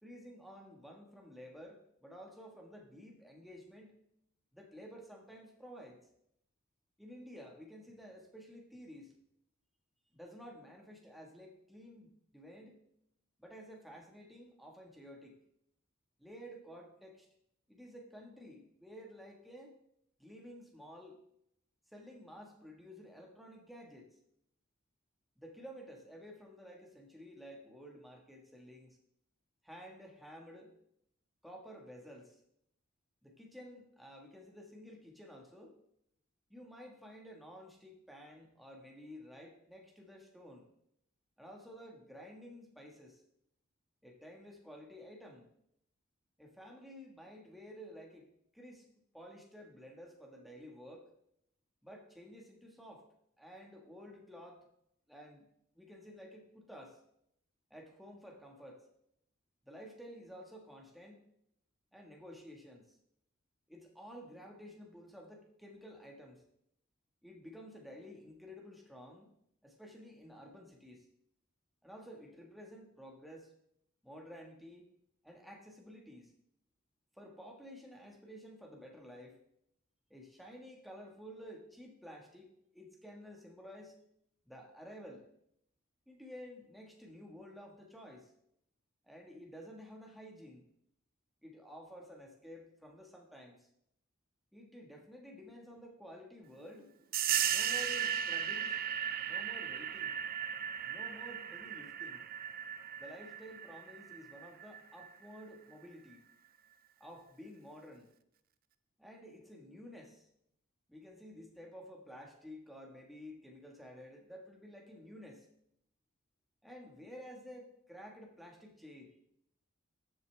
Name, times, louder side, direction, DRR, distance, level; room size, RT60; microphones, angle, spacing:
voice 1, 0.0-4.0 4.5-6.0 7.0-9.1 10.1-12.8 13.4-15.4 16.2-17.3 17.7-19.8 20.2-21.2 21.9-24.1 25.4-29.0 29.6-30.7 31.4-32.4 33.2-35.7 36.5-40.7 41.4-43.2 44.0-45.5 46.4-48.3 48.5-48.9 49.1-51.1 51.8-53.1 53.4-54.7 55.1-55.5 55.7-57.0 57.7-58.8 59.6-61.2 61.9-63.0 63.7-66.4 67.2-69.3 69.6-71.0 71.8-73.5 74.0-74.9 75.2-76.3 77.2-79.4 80.1-84.0 84.5-85.3 86.1-88.3 89.0-90.6 91.4-93.7 94.5-97.0 97.5-98.8 99.3-100.2 100.8-102.2 103.0-106.2 107.0-108.1 109.0-110.3 110.9-115.5 116.6-119.2, equal, ahead, 1 dB, 1.5 m, -52 dB
sound 1, 97.1-105.4, right 9 dB, 45° right, 0.5 m, -36 dB
14.5 x 6.8 x 3.4 m, 0.74 s
head